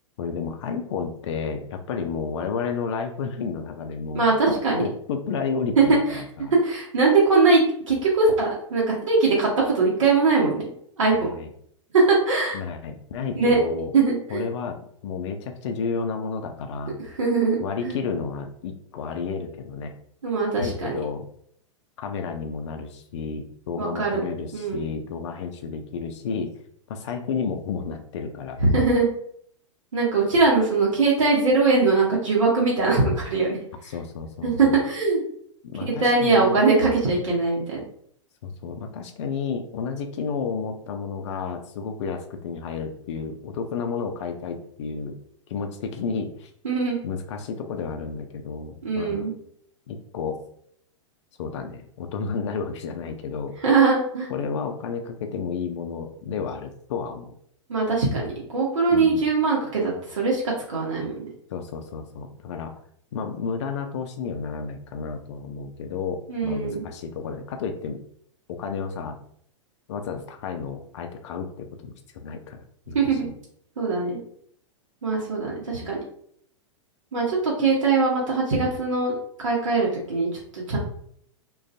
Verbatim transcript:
これでも iPhone ってやっぱりもう我々のライフラインの中でもまあ確かにトッププライオリティなんでこんな結局さなんか正規で買ったこと一回もないもんね iPhone ねないけど、ね、これはもうめちゃくちゃ重要なものだから割り切るのはいっこありえるけどねまあ確かにカメラにもなるし動画も撮れるし、うん、動画編集できるし、まあ、財布にもほぼなってるからなんかうちらのその携帯ゼロえんのなんか呪縛みたいなのがあるよねそうそうそうそう携帯にはお金かけちゃいけないみたいなそうそう、まあ、確かに同じ機能を持ったものがすごく安く手に入るっていうお得なものを買いたいっていう気持ち的に難しいところではあるんだけど、うんまあ、一個そうだね大人になるわけじゃないけどこれはお金かけてもいいものではあるとは思うまあ確かに GoPro にじゅうまんかけたってそれしか使わないもんねそうそうそうそうだからまあ無駄な投資にはならないかなとは思うけど、うんまあ、難しいところでかといってお金をさわざわざ高いのをあえて買うっていうことも必要ないから難しいそうだねまあそうだね確かにまあちょっと携帯はまたはちがつの買い替えるときにちょっとちゃん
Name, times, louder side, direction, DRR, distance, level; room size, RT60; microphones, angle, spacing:
voice 1, 0.2-4.3 4.8-6.5 11.2-11.5 12.5-13.9 14.3-14.8 15.0-17.0 17.6-19.9 20.6-21.3 22.0-26.5 26.9-28.8 33.8-34.8 35.6-36.6 38.4-45.1 45.5-46.5 47.0-49.3 49.9-50.4 51.4-53.6 54.3-57.3 58.9-59.2 61.5-62.7 63.1-68.0 68.5-69.2 69.9-72.6 72.9-73.0 73.2-73.3, left 5 dB, 65° left, 5 dB, 0.4 m, -31 dB
voice 2, 4.1-4.8 5.8-6.2 6.6-7.6 7.9-10.6 11.0-11.3 11.9-12.6 13.3-13.6 13.9-14.4 17.2-18.0 20.2-21.0 23.8-24.2 24.5-24.8 28.6-29.1 29.9-33.6 34.4-35.2 36.0-37.8 46.6-47.0 48.8-49.3 53.6-54.3 57.7-61.1 66.3-66.8 72.9-73.3 73.8-74.2 75.0-76.0 77.1-79.1 79.4-80.8, right 4 dB, 75° right, -3 dB, 0.8 m, -21 dB
2.5 x 2.3 x 2.4 m, 0.66 s
hypercardioid pair, 105°, 16 cm